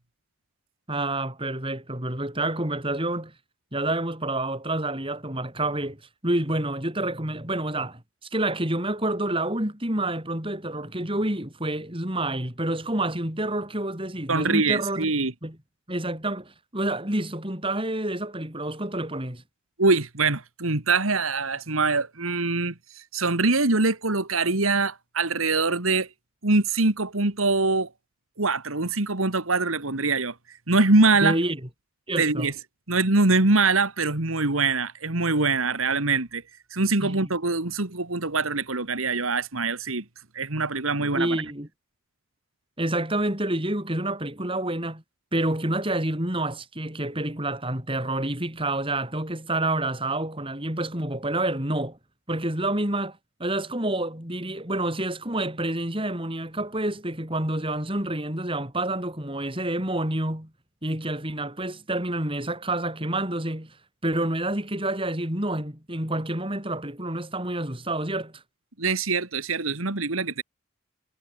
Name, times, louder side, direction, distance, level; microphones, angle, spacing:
voice 1, 0.9-3.3 3.7-8.0 8.3-15.1 15.4-15.6 15.9-19.4 31.2-31.6 32.1-32.5 37.0-37.3 41.0-41.7 42.8-45.0 45.3-52.0 52.3-60.5 60.8-63.7 64.0-68.4, right 1 dB, 25° right, 5.2 m, -28 dB
voice 2, 14.3-15.3 19.8-26.1 26.4-27.9 28.4-31.4 32.2-32.5 32.9-36.4 36.7-40.0 40.3-41.3 68.8-70.4, right 3 dB, 85° right, 2.4 m, -23 dB
head